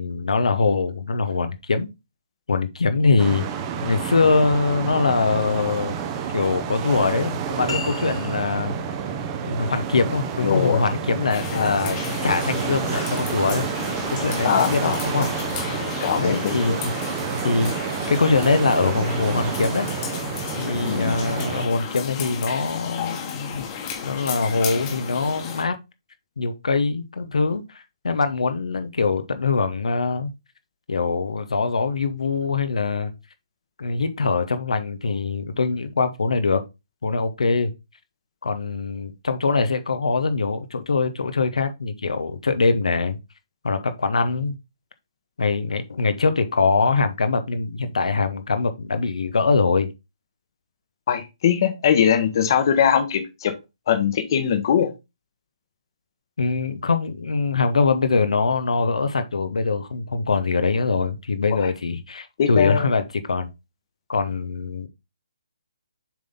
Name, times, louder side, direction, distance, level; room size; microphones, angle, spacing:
voice 1, 0.0-1.9 2.5-3.5 3.8-6.0 6.3-8.8 9.5-13.7 14.1-15.3 16.2-16.7 17.4-17.7 18.1-19.9 20.6-23.7 24.0-25.8 26.4-30.3 30.9-33.1 33.8-36.6 37.0-37.7 38.4-43.2 43.6-44.6 45.4-49.9 56.4-63.5 64.1-64.9, left 4 dB, 80° left, 1.0 m, -23 dB
sound 1, 3.2-21.7, right 7 dB, 20° right, 0.7 m, -29 dB
sound 2, 7.7-8.8, left 7 dB, 65° left, 2.5 m, -33 dB
voice 2, 10.4-10.8 11.5-11.8 14.4-15.3 16.0-16.8 20.8-21.2 51.1-53.5 53.9-54.9 61.5-61.6 62.4-62.9, left 8 dB, 40° left, 1.1 m, -21 dB
sound 3, 11.3-25.6, left 7 dB, 25° left, 1.3 m, -33 dB
7.2 x 4.0 x 3.7 m
hypercardioid pair, 160°, 3 cm